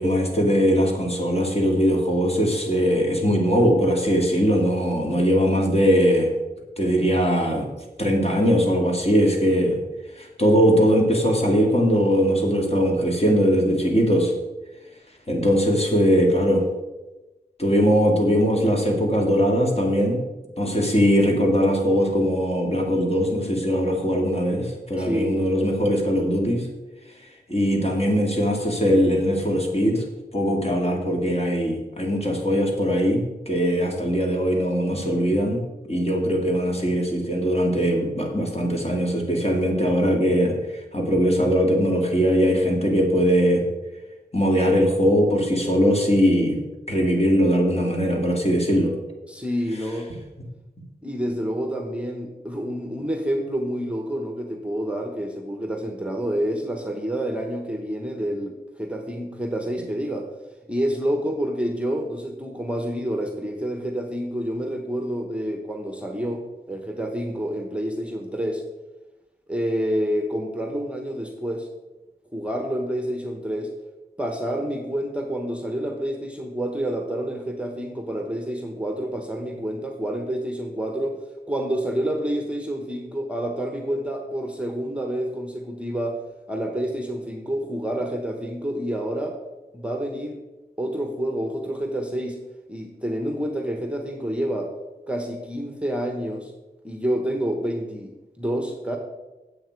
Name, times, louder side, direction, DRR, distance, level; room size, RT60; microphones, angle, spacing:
voice 1, 0.0-6.3 6.8-7.7 8.0-9.8 10.2-14.3 15.3-16.6 17.6-20.2 20.6-26.7 27.5-30.0 30.3-35.6 35.9-43.6 44.3-46.6 46.9-48.9, equal, 35° left, 0 dB, 2.3 m, -20 dB
voice 2, 25.0-25.5 49.3-50.1 51.0-60.3 60.7-68.6 69.5-71.7 72.3-73.7 74.2-86.2 86.5-89.4 89.7-90.4 90.8-92.4 92.7-94.7 95.1-96.5 96.8-99.0, equal, 5° right, 3 dB, 1.1 m, -28 dB
9.0 x 7.8 x 4.6 m, 1.1 s
wide cardioid pair, 65°, 17 cm